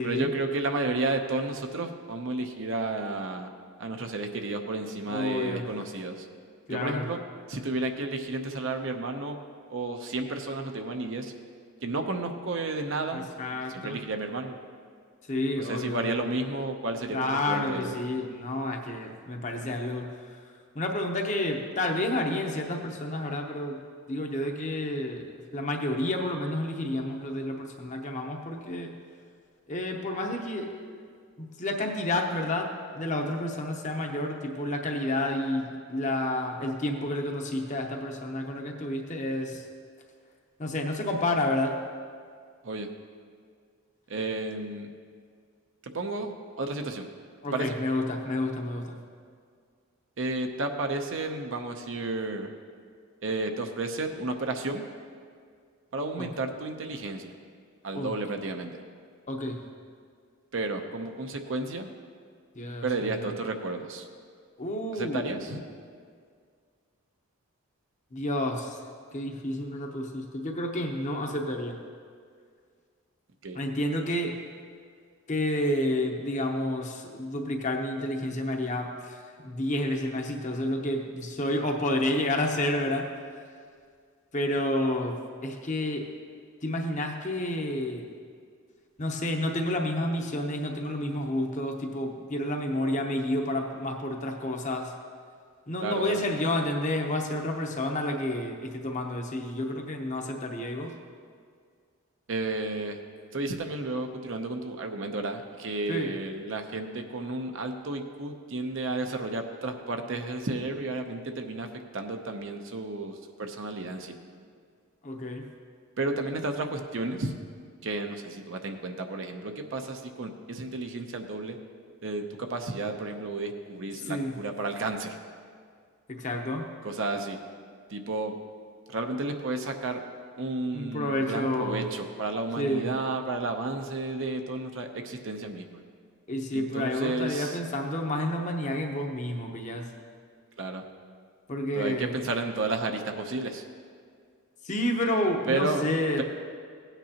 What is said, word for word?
Pero yo creo que la mayoría de todos nosotros vamos a elegir a, a nuestros seres queridos por encima oh, de desconocidos. Yo, por ejemplo, si tuviera que elegir entre salvar a mi hermano o cien personas, no tengo ni diez, que no conozco de nada, exacto, siempre elegiría a mi hermano. Sí, no sé si varía lo mismo, cuál sería. Claro que sí, no, es que me parece algo. Una pregunta que tal vez varía en ciertas personas, ¿verdad? Pero digo yo de que la mayoría por lo menos elegiríamos lo de la persona que amamos porque eh, por más de que la cantidad, ¿verdad?, de la otra persona sea mayor, tipo la calidad y la, el tiempo que le conociste a esta persona con la que estuviste es, no sé, no se compara, ¿verdad? Oye, eh, te pongo otra situación. Ok, ¿parece? me gusta, me gusta, me gusta. Eh, te aparecen, vamos a decir, eh, te ofrecen una operación para aumentar okay. tu inteligencia al okay. doble prácticamente. Ok. Pero como consecuencia, Dios perderías Dios. todos tus recuerdos. Uh. ¿Aceptarías? Dios, qué difícil me lo pusiste. Yo creo que no aceptaría. Okay. Entiendo que, que, digamos, duplicar mi inteligencia me haría diez veces más exitoso de lo que soy o podría llegar a ser, ¿verdad? Pero es que, ¿te imaginas que, no sé, no tengo las mismas misiones, no tengo los mismos gustos, tipo, pierdo la memoria, me guío para, más por otras cosas? No, claro, no voy a ser yo, ¿entendés? Voy a ser otra persona la que esté tomando eso y yo creo que no aceptaría. ¿Y vos? Eh, tú dices también luego, continuando con tu argumento, ¿verdad? Que sí. la gente con un alto I Q tiende a desarrollar otras partes del cerebro y obviamente termina afectando también su, su personalidad en sí. Ok. Pero también están otras cuestiones que no sé si tú vas a tener en cuenta, por ejemplo, ¿qué pasa si con esa inteligencia al doble de tu capacidad, por ejemplo, de descubrir sí. la cura para el cáncer? Exacto. Cosas así. Tipo, realmente les puedes sacar un, un provecho. provecho para la humanidad, sí. para el avance de toda nuestra existencia misma. Y sí, pero ahí vos estarías pensando más en la humanidad que en vos mismo, pillas. Claro. Porque pero hay que pensar en todas las aristas posibles. Sí, pero, pero no sé.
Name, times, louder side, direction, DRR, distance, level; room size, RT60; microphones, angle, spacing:
voice 1, 0.0-3.5 3.8-6.3 6.7-7.2 7.5-9.3 9.7-11.3 11.8-14.6 15.6-17.2 17.5-18.0 42.6-42.9 44.1-44.9 45.8-47.1 47.4-47.7 50.2-52.5 53.2-54.8 55.9-57.3 57.8-58.7 60.5-61.9 62.8-64.1 64.9-65.6 73.4-73.6 95.8-96.2 102.3-103.0 103.3-111.7 111.9-114.1 116.0-117.3 117.8-121.6 122.0-125.2 126.8-127.4 127.9-128.3 128.9-130.0 130.4-135.8 136.5-137.6 140.6-140.8 141.7-143.6 145.5-145.9, right 2 dB, 60° right, 5 dB, 0.7 m, -32 dB
voice 2, 5.1-5.7 6.7-7.1 13.1-14.0 15.3-16.2 17.1-20.1 20.7-23.8 24.1-25.3 25.5-28.9 29.7-31.0 31.4-39.6 40.6-41.8 47.4-49.0 56.2-56.3 57.9-58.1 59.3-59.6 62.6-63.3 64.6-65.8 68.1-68.8 69.1-71.8 73.5-74.4 75.3-83.1 84.3-86.1 86.6-88.1 89.0-94.9 95.7-100.9 105.9-106.1 115.0-115.4 124.0-124.3 126.1-126.7 130.7-131.8 132.6-132.9 136.3-139.9 141.5-142.2 144.6-146.2, left 1 dB, 35° left, 2 dB, 0.8 m, -30 dB
16.5 x 9.0 x 2.9 m, 2.1 s
head